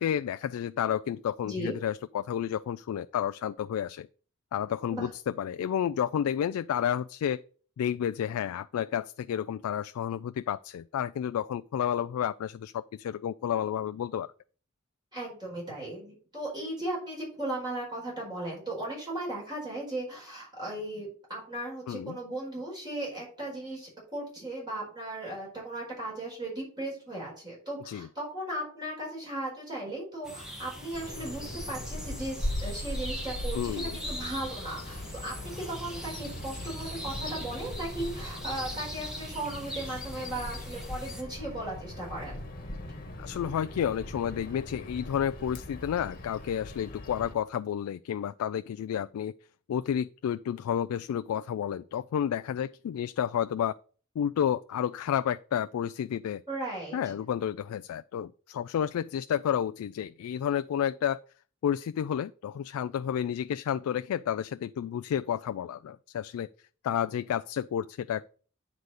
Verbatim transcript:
তে দেখা যায় যে তারাও কিন্তু তখন জি। ধীরে, ধীরে আসলে কথাগুলি যখন শুনে তারাও শান্ত হয়ে আসে। তারা তখন বাহ! বুঝতে পারে এবং যখন দেখবেন যে তারা হচ্ছে দেখবে যে হ্যাঁ, আপনার কাছ থেকে এরকম তারা সহানুভূতি পাচ্ছে। তারা কিন্তু তখন খোলামেলাভাবে আপনার সাথে সবকিছু এরকম খোলামেলাভাবে বলতে পারবে। একদমই তাই। তো এই যে আপনি যে খোলামেলার কথাটা বলেন, তো অনেক সময় দেখা যায় যে এই আপনার হচ্ছে হুম, কোনো বন্ধু সে একটা জিনিস করছে বা আপনার আ একটা কোনো একটা কাজে আসলে ডিপ্রেসড হয়ে আছে। তো জি। তখন আপনার কাছে সাহায্য চাইলে তো আপনি আসলে বুঝতে পারছেন যে, যে সে জিনিসটা করছে হুম। সেটা কিন্তু ভালো না। তো আপনি কি তখন তাকে স্পষ্টভাবে কথাটা বলেন নাকি আ তাকে আসলে সহানুভূতির মাধ্যমে বা আসলে পরে বুঝিয়ে বলার চেষ্টা করেন? আসলে হয় কি অনেক সময় দেখবেন যে এই ধরনের পরিস্থিতিতে না কাউকে আসলে একটু কড়া কথা বললে কিংবা তাদেরকে যদি আপনি অতিরিক্ত একটু ধমকের সুরে কথা বলেন তখন দেখা যায় কি জিনিসটা হয়তোবা উল্টো আরো খারাপ একটা পরিস্থিতিতে রাইট। হ্যাঁ রূপান্তরিত হয়ে যায়। তো সবসময় আসলে চেষ্টা করা উচিত যে এই ধরনের কোনো একটা পরিস্থিতি হলে তখন শান্তভাবে নিজেকে শান্ত রেখে তাদের সাথে একটু বুঝিয়ে কথা বলা না যে আসলে তারা যে কাজটা করছে এটা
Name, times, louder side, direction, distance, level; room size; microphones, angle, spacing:
voice 1, 0.0-4.1 4.5-5.1 5.4-7.4 7.8-14.3 21.9-22.2 27.9-28.1 33.5-34.0 43.2-49.3 49.7-53.8 54.2-56.4 56.9-61.2 61.6-66.5 66.8-68.2, left 9 dB, 85° left, 0.3 m, -31 dB
voice 2, 1.4-1.7 4.9-5.1 15.1-42.4 56.5-57.1, right 1 dB, 20° right, 4.7 m, -37 dB
sound 1, 30.2-41.2, equal, 5° right, 1.4 m, -42 dB
Bird vocalization bird call bird song, 30.9-47.3, left 1 dB, 40° left, 1.5 m, -39 dB
9.5 x 3.9 x 6.5 m
head